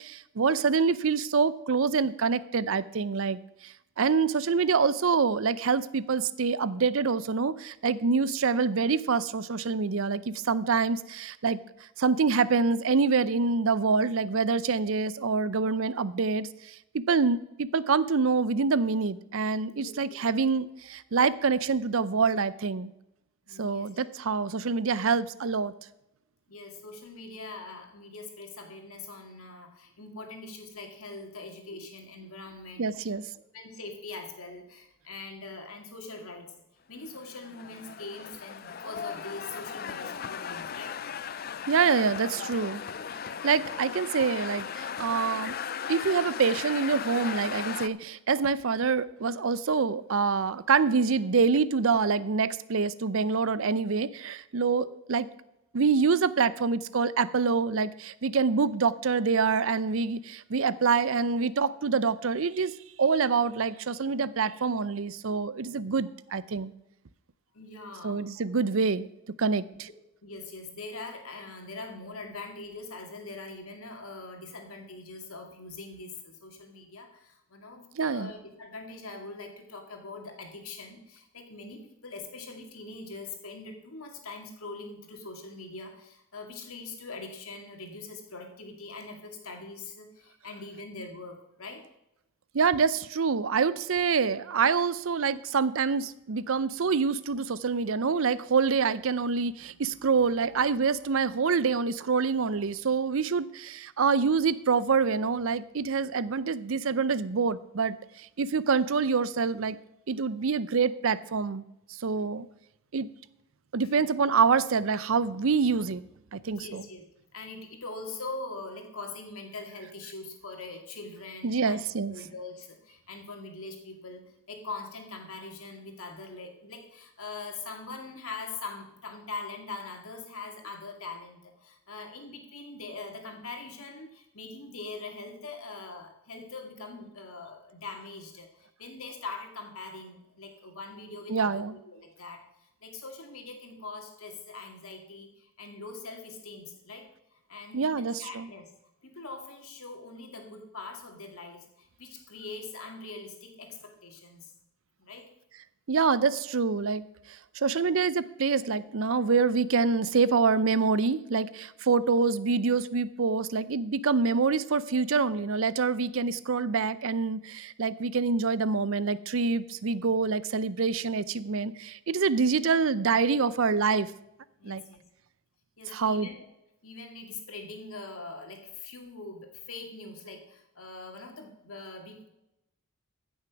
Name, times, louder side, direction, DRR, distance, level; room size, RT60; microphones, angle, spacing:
voice 1, 0.0-11.6 12.0-22.9 23.6-25.7 32.8-33.2 41.7-42.8 43.4-45.6 45.9-55.3 55.7-66.7 68.0-69.1 69.4-69.9 78.0-78.3 92.5-109.8 110.1-111.6 112.0-112.5 112.9-113.1 113.7-116.0 116.3-116.8 121.4-122.1 141.3-141.8 147.7-148.5 155.9-157.0 157.3-174.1 174.6-174.8 175.9-176.3, right 5 dB, 70° right, 17 dB, 0.6 m, -26 dB
voice 2, 19.8-20.2 23.5-23.9 26.5-33.1 33.5-36.5 36.9-41.0 67.5-68.2 70.2-91.8 100.4-100.5 116.5-117.0 117.3-121.8 122.1-148.7 149.0-154.5 155.0-155.3 174.6-175.0 175.8-176.4 176.8-182.3, left 3 dB, 80° left, 4 dB, 2.2 m, -42 dB
sound 1, 37.1-47.9, left 7 dB, 45° left, 0.4 m, -37 dB
15.5 x 6.5 x 5.9 m, 0.88 s
head